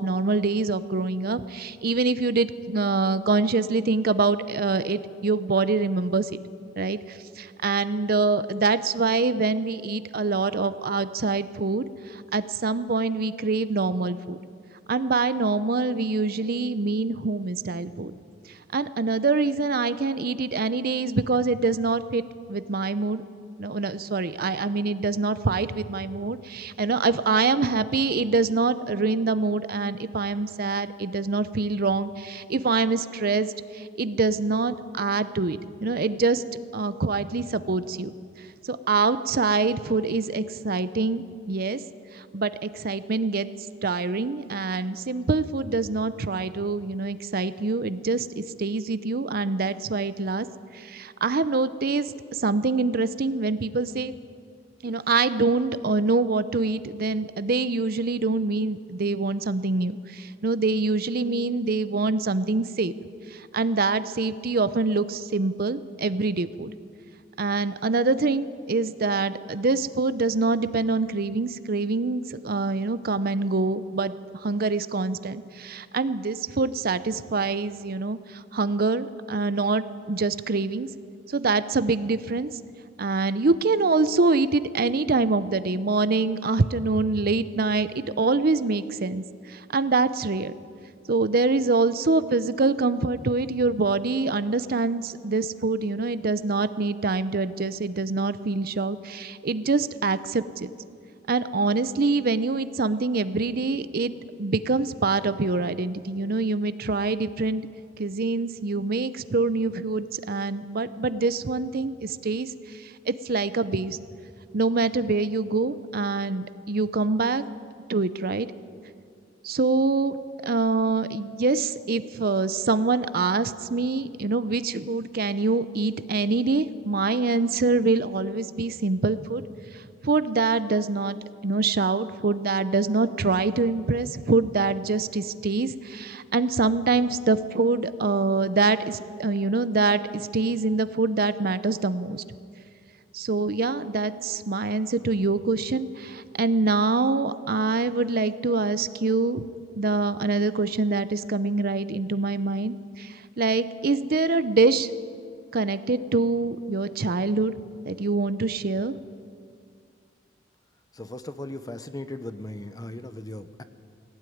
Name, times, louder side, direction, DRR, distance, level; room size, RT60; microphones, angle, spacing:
voice 1, 0.0-6.3 6.8-14.4 14.9-18.1 18.7-22.2 22.5-23.2 23.6-36.4 36.7-38.1 38.7-41.8 42.1-43.5 43.8-50.5 50.7-54.1 54.8-62.9 63.3-66.7 67.4-80.9 81.3-82.5 83.0-90.5 91.1-100.7 101.3-104.1 104.4-107.7 108.0-114.0 114.5-117.4 117.9-118.5 119.4-120.2 120.4-129.4 129.7-131.2 131.4-142.2 143.1-149.4 149.8-154.9 155.5-157.5 157.9-158.9, right 3 dB, 55° right, 14 dB, 0.7 m, -25 dB
voice 2, 160.9-163.6, left 1 dB, 20° left, 11 dB, 0.9 m, -37 dB
21.0 x 17.0 x 9.4 m, 2.2 s
head